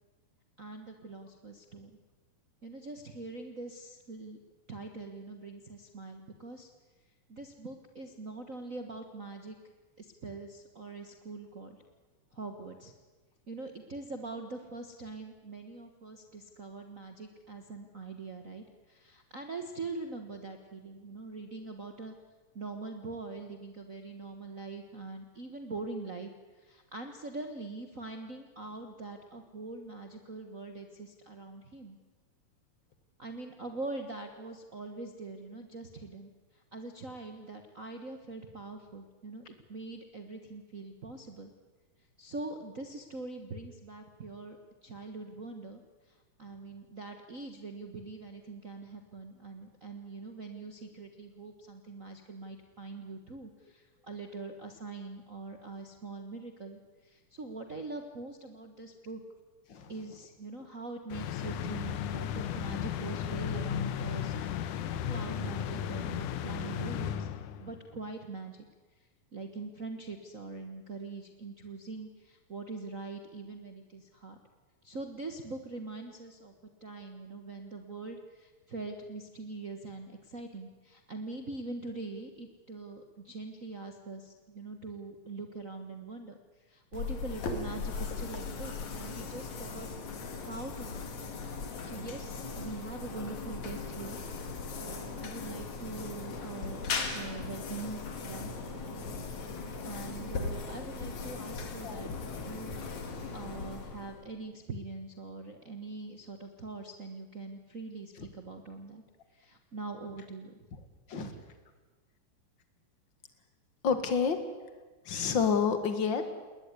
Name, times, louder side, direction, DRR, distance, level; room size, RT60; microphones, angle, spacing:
voice 1, 0.6-1.9 2.6-4.4 4.7-6.7 7.3-9.6 10.0-11.8 12.3-12.9 13.5-22.1 22.5-32.0 33.2-39.4 39.7-41.5 42.2-45.8 46.1-59.2 59.9-67.3 67.6-68.6 69.3-74.4 74.8-76.5 76.8-89.9 90.4-91.2 91.8-94.2 94.7-96.8 97.1-99.0 99.8-109.0 109.3-110.7 111.1-111.3, right 3 dB, 45° right, 5 dB, 1.1 m, -43 dB
sound 1, 61.1-67.8, left 9 dB, 90° left, 2.5 m, -35 dB
sound 2, 86.9-104.3, left 4 dB, 65° left, 3.5 m, -38 dB
voice 2, 101.8-102.3 111.1-111.3 113.8-114.4 115.1-116.2, left 6 dB, 40° left, 9 dB, 2.4 m, -29 dB
20.5 x 19.5 x 9.8 m, 1.3 s
omnidirectional pair, 3.5 m